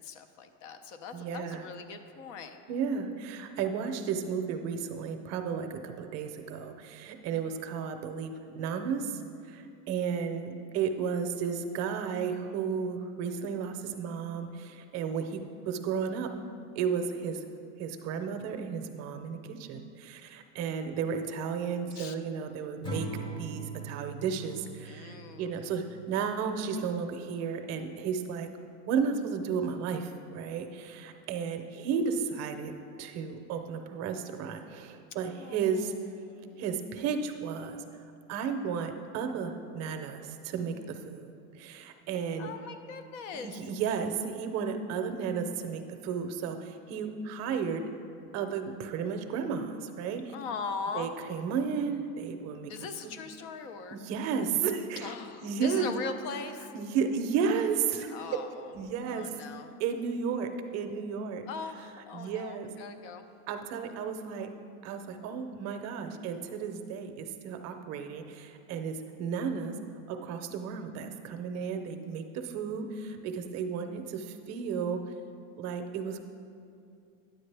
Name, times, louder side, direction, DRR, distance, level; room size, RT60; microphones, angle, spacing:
voice 1, 0.0-2.6 21.9-22.1 24.8-25.5 35.2-35.9 36.2-36.6 42.4-43.5 50.3-51.1 52.7-54.0 55.0-56.7 58.1-58.7 59.1-59.7 61.5-63.2, left 5 dB, 65° left, 8 dB, 0.8 m, -40 dB
voice 2, 1.1-1.7 2.7-9.2 9.5-16.3 16.8-17.4 17.8-23.1 23.4-28.5 28.9-32.7 33.0-35.9 36.6-37.8 38.3-41.3 41.5-42.5 43.3-47.8 48.3-50.3 50.9-52.7 53.9-55.1 55.4-55.9 56.7-58.1 58.7-59.3 59.8-61.4 62.1-62.7 63.5-64.5 64.8-69.7 70.1-75.0 75.6-76.2, right 6 dB, 45° right, 6 dB, 0.6 m, -33 dB
Acoustic guitar / Strum, 22.8-26.2, right 3 dB, 10° left, 0.7 m, -40 dB
10.0 x 7.7 x 3.3 m, 2.4 s
supercardioid pair, 140°, 38 cm